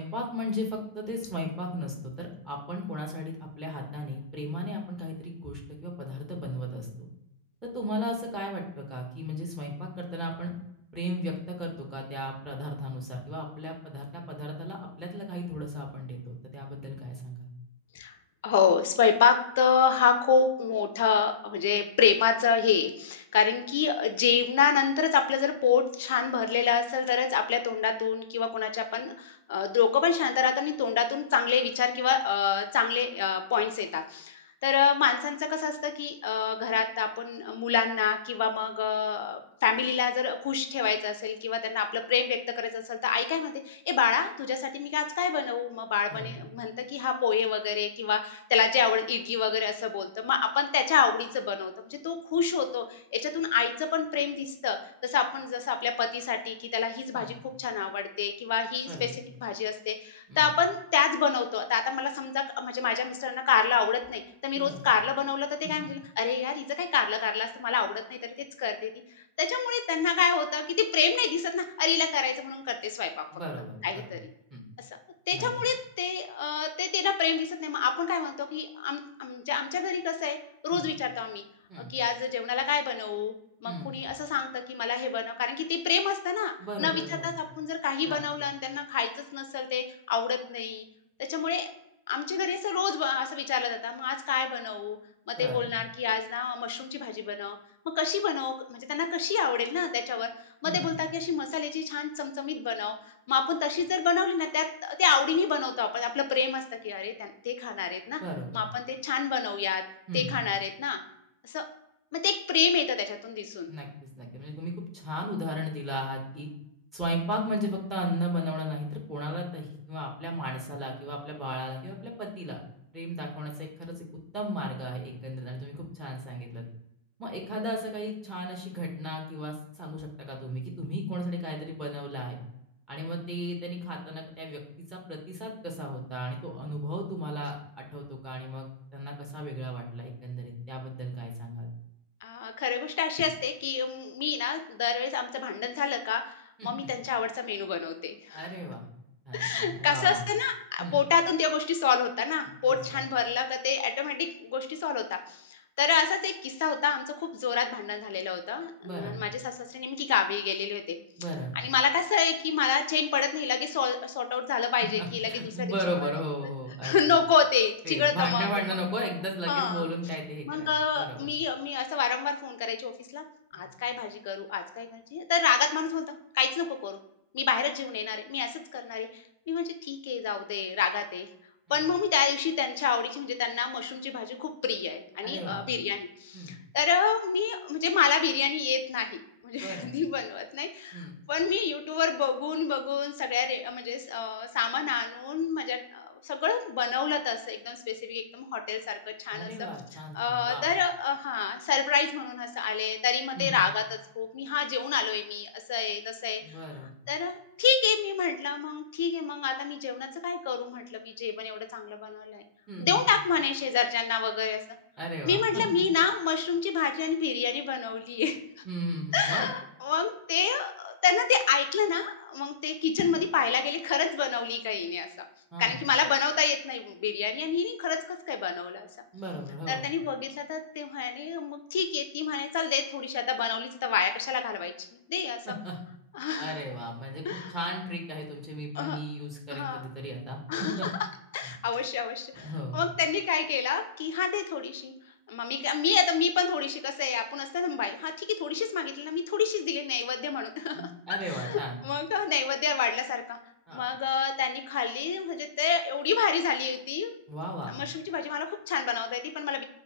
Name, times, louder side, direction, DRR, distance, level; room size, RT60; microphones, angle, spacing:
voice 1, 0.0-7.1 7.6-10.5 10.9-17.5 46.1-46.4 57.1-57.4 58.9-59.2 60.3-60.5 64.5-64.9 73.3-74.1 74.5-74.6 75.3-75.5 80.7-80.9 81.7-81.9 83.6-83.9 86.6-87.4 88.0-88.5 95.4-95.7 100.6-101.0 108.2-108.6 110.1-110.4 113.7-116.5 116.9-122.6 122.9-124.0 124.3-126.6 127.2-132.4 132.9-134.6 134.9-138.7 138.9-141.7 146.6-146.7 148.3-148.9 149.3-150.2 150.8-151.0 152.5-153.0 158.8-159.2 161.2-161.5 164.8-166.9 167.8-170.7 170.9-171.2 173.5-173.7 181.7-181.8 185.2-185.6 186.3-186.5 189.6-189.9 190.9-191.2 199.3-200.7 203.4-203.6 206.4-206.9 212.7-213.1 215.0-215.6 218.6-219.4 225.5-225.8 229.1-229.9 235.5-235.8 236.4-240.9 241.4-241.5 242.3-242.8 250.7-251.8 253.7-253.8 257.3-257.8, equal, 15° right, -1 dB, 1.2 m, -35 dB
voice 2, 18.4-54.8 55.0-68.9 69.4-73.2 73.8-74.2 74.9-75.0 75.3-80.4 80.6-81.4 81.9-83.3 83.6-86.5 86.8-90.8 91.3-91.7 92.1-95.0 95.3-97.6 98.0-100.3 100.6-102.9 103.3-108.2 108.5-109.8 110.1-111.0 111.4-111.6 112.1-113.7 142.2-146.3 146.6-148.5 149.3-161.0 161.6-165.3 165.6-165.8 166.8-168.5 169.5-169.9 170.5-173.2 173.5-176.1 176.3-177.0 177.3-181.3 181.7-199.5 199.9-203.8 204.2-206.6 207.1-212.4 212.8-214.6 215.3-218.4 219.1-225.1 225.6-228.9 229.7-234.7 235.1-235.4 236.1-236.6 237.2-237.5 238.7-239.0 239.5-239.8 240.5-240.9 241.3-244.9 245.3-250.9 251.2-253.4 253.7-257.2 257.7-259.6, left 7 dB, 55° left, 7 dB, 0.3 m, -28 dB
4.7 x 2.0 x 3.2 m, 0.79 s
figure-of-eight pair, 90°, 0 cm